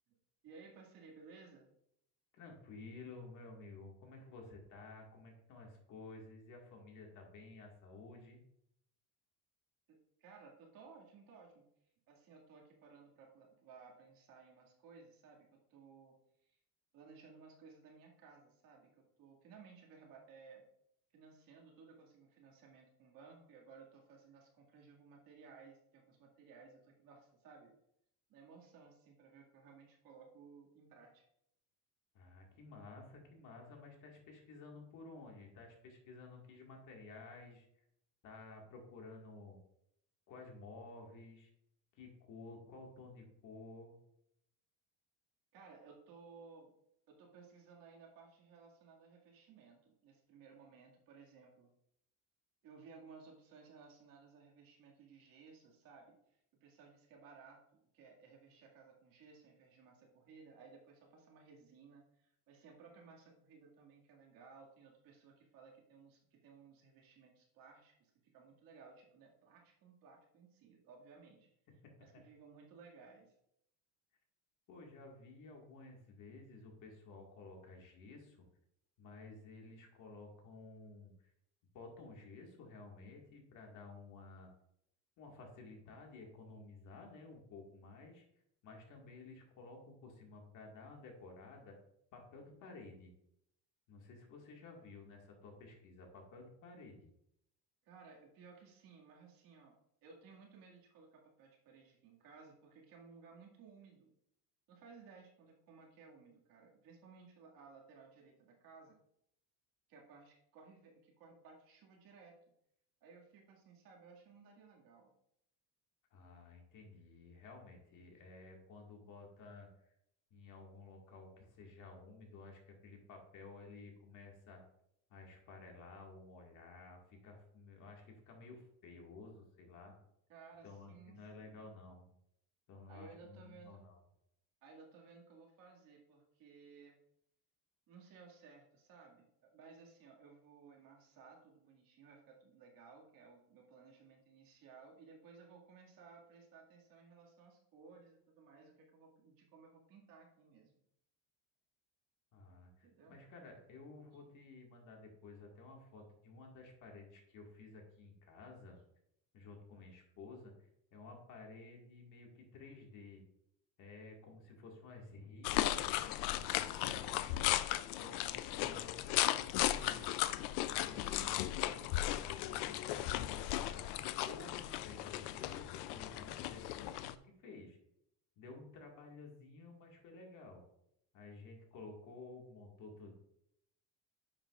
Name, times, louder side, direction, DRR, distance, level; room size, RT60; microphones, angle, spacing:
voice 1, 0.4-1.7 9.9-11.7 12.1-16.6 16.9-18.9 19.2-20.6 21.1-27.8 28.3-31.2 45.5-46.7 47.1-51.7 52.6-71.5 72.0-73.3 97.8-104.1 104.7-109.0 109.9-112.4 113.0-115.1 130.3-131.8 132.9-133.8 134.6-137.0 137.9-150.7 152.8-153.2 171.0-171.8, right 5 dB, 55° right, -1 dB, 2.2 m, -59 dB
voice 2, 2.3-8.4 32.1-37.7 38.2-39.6 40.3-41.5 42.0-44.0 74.7-78.5 79.0-81.1 81.7-84.5 85.2-88.2 88.6-91.8 92.1-93.1 93.9-97.1 116.1-119.9 120.3-124.6 125.1-129.9 130.6-132.1 132.7-134.0 152.3-158.8 159.3-163.2 163.8-167.2 167.9-170.3 170.7-171.7 172.2-177.8 178.4-180.6 181.1-183.2, left 3 dB, 45° left, 1 dB, 2.0 m, -53 dB
sound 1, 165.4-177.1, left 14 dB, 70° left, 0.6 m, -36 dB
10.0 x 7.4 x 2.5 m, 0.74 s
cardioid pair, 170°, 42 cm